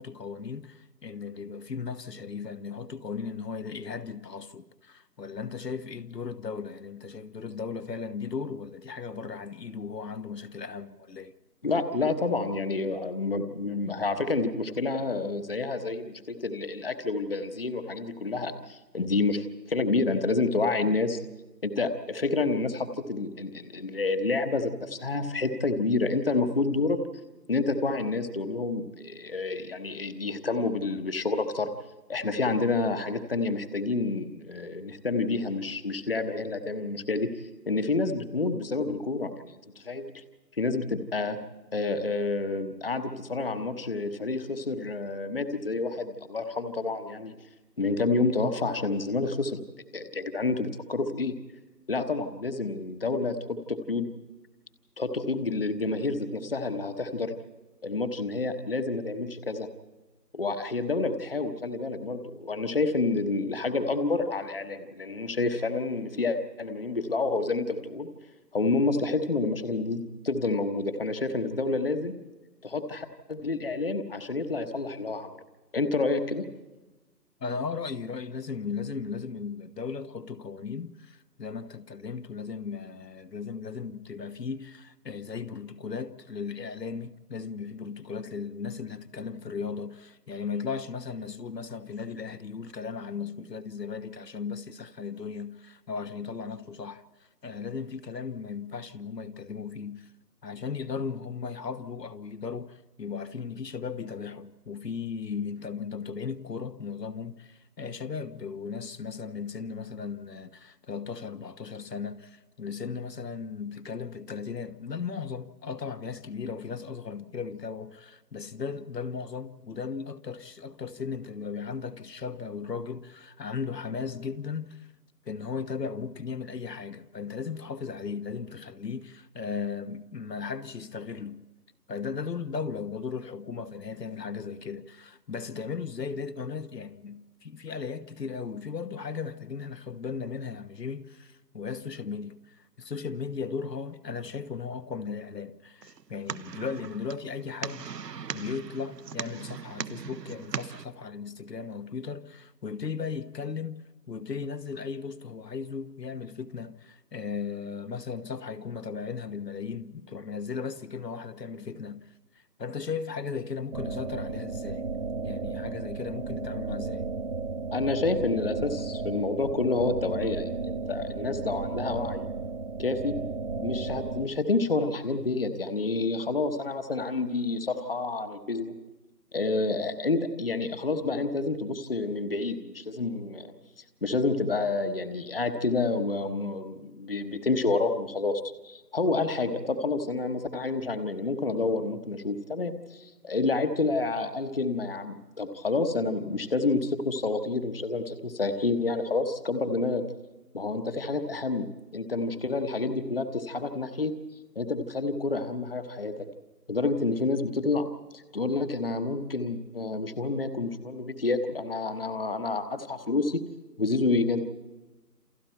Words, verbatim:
يحطوا قوانين ان اللي يبقى فيه منافسة شريفة، ان يحطوا قوانين ان هو يد- يهدي التعصب؟ ولا انت شايف ايه دور الدولة؟ يعني انت شايف دور الدولة فعلا دي دور، ولا دي حاجة بره عن ايده وهو عنده مشاكل اهم، ولا ايه؟ لا لا طبعا يعني م- م- على فكره دي مشكله زيها زي مشكله ال- الاكل والبنزين والحاجات دي كلها. دي مشكله كبيره، انت لازم توعي الناس. انت فكره ان الناس حطت ال- ال- ال- اللعبه ذات نفسها في حته كبيره، انت المفروض دورك ان انت توعي الناس، تقول لهم آه، يعني يهتموا بال- بالشغل اكتر. احنا في عندنا حاجات تانية محتاجين آه، نهتم بيها، مش مش لعبه هي اللي هتعمل المشكله دي. ان في ناس بتموت بسبب الكوره، يعني انت متخيل؟ في ناس بتبقى آه، آه، قعدت بتتفرج على الماتش، الفريق خسر، آه، ماتت. زي واحد الله يرحمه طبعا يعني، من كام يوم توفى عشان الزمالك خسر. يا جدعان انتوا بتفكروا في ايه؟ لا طبعا لازم الدولة تحط قيود، تحط قيود للجماهير ذات نفسها اللي هتحضر الماتش، ان هي لازم ما تعملش كذا. وهي الدولة بتحاول، خلي بالك برضو. وانا شايف ان الحاجة الاكبر على الاعلام، لان انا شايف فعلا ان في اعلاميين بيطلعوا، هو زي ما انت بتقول، هو من مصلحتهم ان المشاكل دي تفضل موجودة. فانا شايف ان الدولة لازم تحط حد للاعلام عشان يطلع يصلح اللي هو عمله. انت رأيك كده؟ انا اه رايي رايي لازم لازم لازم الدوله تحط قوانين زي ما انت اتكلمت، ولازم آه، لازم لازم تبقى فيه آه، زي بروتوكولات للاعلامي، لازم يبقى فيه بروتوكولات للناس اللي هتتكلم في الرياضه. يعني ما يطلعش مثلا مسؤول مثلا في النادي الاهلي يقول كلام عن مسؤول في نادي الزمالك عشان بس يسخن الدنيا او عشان يطلع نفسه صح. آه، لازم في كلام ما ينفعش ان هم يتكلموا فيه، عشان يقدروا ان هم يحافظوا او يقدروا يبقوا عارفين ان في شباب بيتابعهم، وفي انت انت متابعين الكوره معظمهم آه، شباب وناس مثلا من سن مثلا آه، تلتاشر اربعتاشر سنه لسن مثلا بتتكلم في الثلاثينات. ده المعظم. اه طبعا في ناس كبيره وفي ناس اصغر من كده بيتابعوا، بس ده ده المعظم، وده الاكتر اكتر سن انت بيبقى عندك الشاب او الراجل عنده حماس جدا في ان هو يتابع وممكن يعمل اي حاجه. فانت لازم تحافظ عليه، لازم تخليه آه، ما حدش يستغله. فده ده دور الدوله وده دور الحكومه في ان هي تعمل حاجه زي كده. بس تعمله ازاي؟ ده أنا- يعني في في اليات كتير قوي. في برضه حاجه محتاجين ان احنا ناخد بالنا منها يا عم جيمي، وهي السوشيال ميديا. السوشيال ميديا دورها انا شايفه ان هو اقوى من الاعلام. يعني دلوقتي، لان دلوقتي اي حد بيطلع يعمل صفحه على الفيسبوك، يعمل صفحه صفحه على الانستجرام او تويتر، ويبتدي بقى يتكلم ويبتدي ينزل اي بوست هو عايزه، يعمل فتنه. آه مثلا صفحه يكون متابعينها بالملايين تروح منزله بس كلمه واحده تعمل فتنه. فانت شايف حاجه زي كده ممكن نسيطر عليها ازاي؟ يعني حاجه زي كده ممكن نتعامل معاها ازاي؟ انا شايف ان الاساس في الموضوع كله هو التوعيه. يعني انت الناس لو عندها وعي كافي، مش هت... مش هتمشي ورا الحاجات ديت. يعني خلاص انا مثلا عندي صفحه على الفيسبوك، آه انت يعني خلاص بقى انت لازم تبص من بعيد، مش لازم مش لازم تبقى يعني قاعد كده و- و- ب- بتمشي وراهم وخلاص. هو قال حاجه، طب خلاص انا مثلا حاجه مش عاجباني، ممكن ادور، ممكن اشوف، تمام. اللعيب طلع قال كلمه يا عم، طب خلاص انا مش لازم امسك له السواطير، مش لازم امسك له السكاكين، يعني خلاص كبر دماغك. ما هو انت في حاجات اهم. انت المشكله الحاجات دي كلها بتسحبك ناحيه ان انت بتخلي الكوره اهم حاجه في حياتك، لدرجه ان في ناس بتطلع تقول لك انا ممكن آه، مش مهم اكل، مش مهم بيتي ياكل، انا انا انا ادفع فلوسي وزيزو يجدد.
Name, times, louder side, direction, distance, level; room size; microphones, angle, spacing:
voice 1, 0.0-11.3 77.4-97.0 97.4-100.1 100.4-124.9 125.2-131.4 131.9-147.9 148.3-162.1 162.6-164.8 165.2-167.1, left 5 dB, 80° left, 1.3 m, -36 dB
voice 2, 11.6-21.2 21.6-27.0 27.5-31.7 32.1-40.2 40.6-41.4 41.7-47.4 47.8-49.6 49.9-51.4 51.9-54.1 55.0-57.3 57.8-59.7 60.3-68.1 68.5-72.1 72.6-75.4 75.7-76.5 167.7-172.3 172.8-173.2 173.6-178.8 179.3-183.5 184.0-200.0 200.5-201.7 201.9-204.2 204.5-206.3 206.7-207.8 208.1-213.4 213.8-214.4, left 3 dB, 35° left, 1.1 m, -29 dB
sound 1, 145.8-150.8, right 6 dB, 80° right, 1.0 m, -39 dB
sound 2, 163.7-174.3, right 4 dB, 50° right, 0.9 m, -34 dB
28.0 x 28.0 x 4.5 m
figure-of-eight pair, 170°, 48 cm